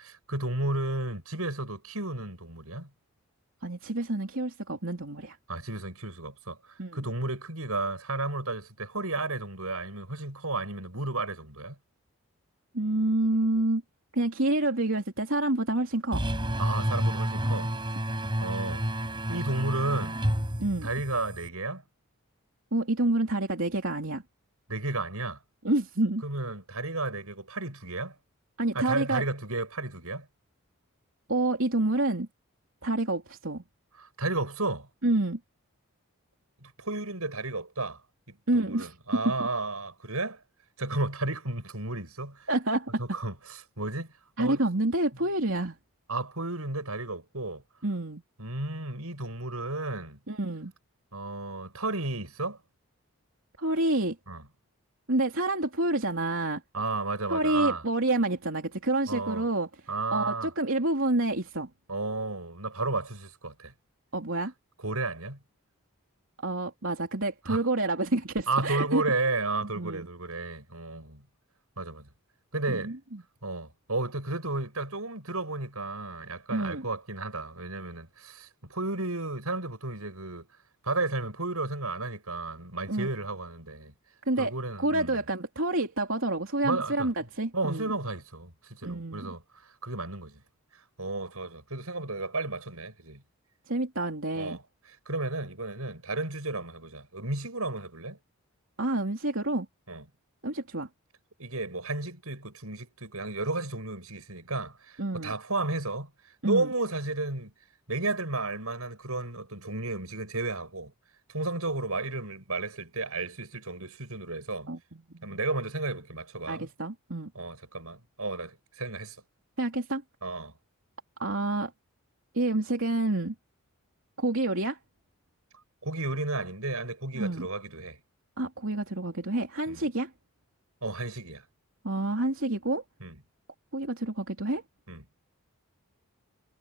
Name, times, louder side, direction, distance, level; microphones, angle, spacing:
voice 1, 0.0-2.9 5.5-11.8 16.6-17.7 18.4-18.8 19.3-20.2 20.8-21.8 24.7-25.4 26.2-28.1 28.7-30.3 34.0-34.9 36.6-38.0 38.3-40.4 40.8-42.5 43.0-44.1 44.4-44.6 46.1-47.6 48.4-50.2 51.1-52.6 54.3-54.5 56.7-57.8 59.1-59.5 59.9-60.5 61.9-63.7 64.8-65.4 67.5-67.6 68.5-71.2 71.8-72.1 72.5-72.9 73.4-80.5 80.8-83.9 84.4-85.2 86.6-87.1 87.5-90.4 91.0-93.2 94.4-94.6 95.1-98.2 99.9-100.0 101.4-106.1 106.4-107.5 107.9-110.9 111.3-114.7 115.2-116.7 117.3-119.2 120.2-120.5 125.8-128.0 129.7-129.8 130.8-131.4 133.0-133.2 134.9-135.0, right 2 dB, 80° right, 7.8 m, -33 dB
voice 2, 3.6-5.4 6.8-7.0 12.7-13.8 14.1-16.3 20.6-20.9 22.7-24.2 25.6-26.2 28.6-29.2 31.3-32.3 32.8-33.6 35.0-35.4 38.5-39.5 42.5-43.0 44.4-45.8 47.8-48.2 50.3-50.7 53.6-54.2 55.1-56.6 57.3-59.7 60.1-61.7 64.1-64.5 66.4-69.0 69.6-70.1 72.7-73.2 76.5-76.9 82.9-83.1 84.3-84.5 84.8-87.9 88.8-89.4 93.7-94.6 98.8-99.7 100.4-100.9 105.0-105.3 106.4-106.7 114.7-115.4 116.5-117.3 119.6-120.0 121.2-121.7 122.3-123.3 124.2-124.8 127.1-127.5 128.4-130.1 131.8-132.8 133.7-134.6, right 2 dB, 60° right, 3.4 m, -28 dB
sound 1, 16.1-21.5, equal, 20° right, 5.7 m, -30 dB
head